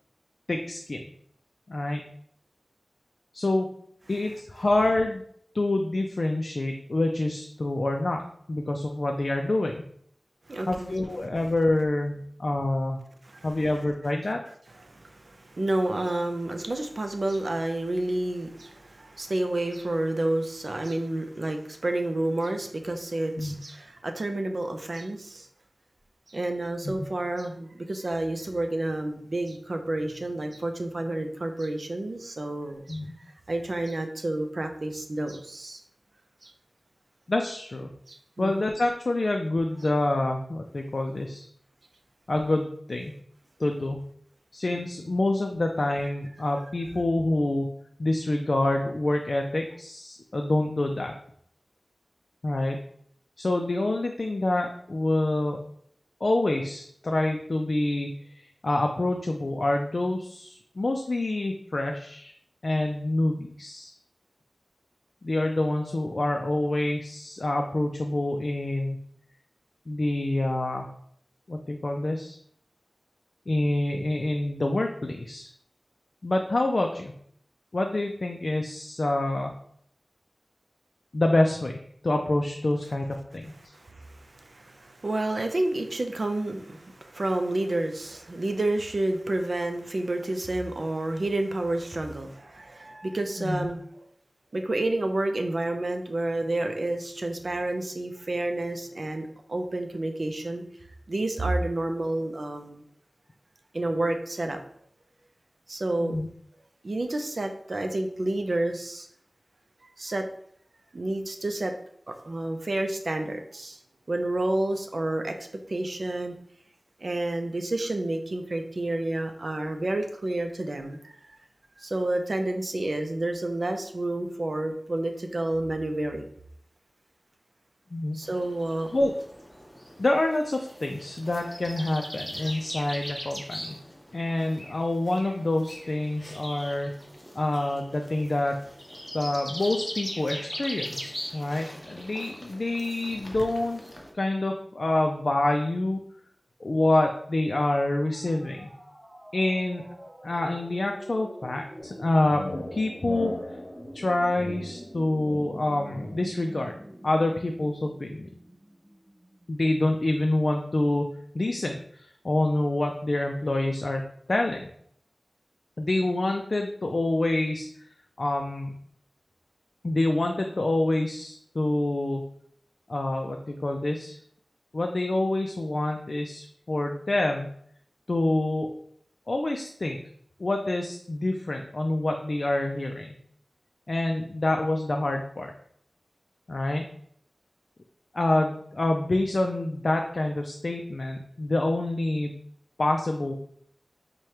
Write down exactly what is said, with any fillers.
thick skin. Right? So it's hard to differentiate which is true or not because of what they are doing. Have Okay. you ever uh have you ever tried that? No, um, as much as possible, I really stay away for those. Uh, I mean, like spreading rumors because it's Mm. a terminable offense. And uh, so far, because I used to work in a big corporation, like Fortune five hundred corporations, so I try not to practice those. That's true. Well, that's actually a good uh what they call this, a good thing to do, since most of the time uh, people who disregard work ethics uh, don't do that, right? So the only thing that will always try to be uh, approachable are those mostly fresh and newbies. They are the ones who are always uh, approachable in the uh, what they call this, in, in the workplace. But how about you? What do you think is uh, the best way to approach those kind of things? Well, I think it should come from leaders. Leaders should prevent favoritism or hidden power struggle because Mm. um, by creating a work environment where there is transparency, fairness, and open communication, these are the normal um, in a work setup. So you need to set, I think, leaders set needs to set uh, fair standards when roles or expectation and decision making criteria are very clear to them. So the tendency is there's a less room for political maneuvering. Mhm. So uh, Well, there are lots of things that can happen inside the company, and uh, one of those things are uh, the thing that uh, most people experience. Right? They they don't kind of uh, value what they are receiving. In uh, in the actual fact, uh, people tries to um, disregard other people's opinion. They don't even want to listen on what their employees are telling. They wanted to always um they wanted to always to uh what do you call this? What they always want is for them to always think what is different on what they are hearing. And that was the hard part, right? uh, uh, based on that kind of statement, the only possible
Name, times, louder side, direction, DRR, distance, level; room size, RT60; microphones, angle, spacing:
voice 1, 0.5-1.0 1.7-2.0 3.3-3.7 4.1-5.2 5.5-8.2 8.5-9.8 10.7-13.0 13.4-14.4 23.4-23.5 26.8-27.1 32.9-33.1 37.3-37.9 38.4-41.5 42.3-43.1 43.6-44.0 44.5-47.7 48.0-51.1 52.4-52.8 53.4-55.6 56.2-62.3 62.6-64.0 65.2-69.0 69.9-70.9 71.5-72.4 73.5-75.5 76.2-77.1 77.7-79.5 81.1-83.7 93.4-93.7 106.0-106.3 127.9-128.2 128.9-129.1 130.0-133.8 134.1-136.9 137.4-138.5 139.1-143.8 144.1-146.0 146.6-148.7 149.3-149.8 150.2-153.3 153.9-156.7 157.0-158.3 159.5-161.1 161.3-164.0 164.3-164.7 165.8-167.7 168.2-168.7 169.8-172.2 172.9-174.2 174.7-177.5 178.1-178.7 179.3-180.0 180.4-183.1 183.9-185.5 186.5-186.9 188.1-192.3 192.8-193.3, left 2 dB, 65° left, 3 dB, 0.3 m, -27 dB
voice 2, 10.5-10.9 13.3-13.5 14.8-25.5 26.3-33.0 33.5-35.8 36.4-36.5 38.1-38.5 83.8-94.1 94.5-100.6 101.1-102.8 103.7-104.6 105.7-106.2 106.8-109.1 110.0-110.3 110.9-111.7 112.1-113.8 114.1-115.4 115.7-116.4 117.0-121.4 121.8-126.3 128.1-128.9, right 2 dB, 70° right, 5 dB, 0.4 m, -30 dB
sound 1, 128.2-144.1, equal, 10° left, 0.7 m, -40 dB
sound 2, 147.9-159.6, equal, 30° right, 0.6 m, -46 dB
sound 3, 151.8-156.4, left 1 dB, 85° left, 0.7 m, -38 dB
4.7 x 2.2 x 2.9 m, 0.65 s
wide cardioid pair, 45°, 0 cm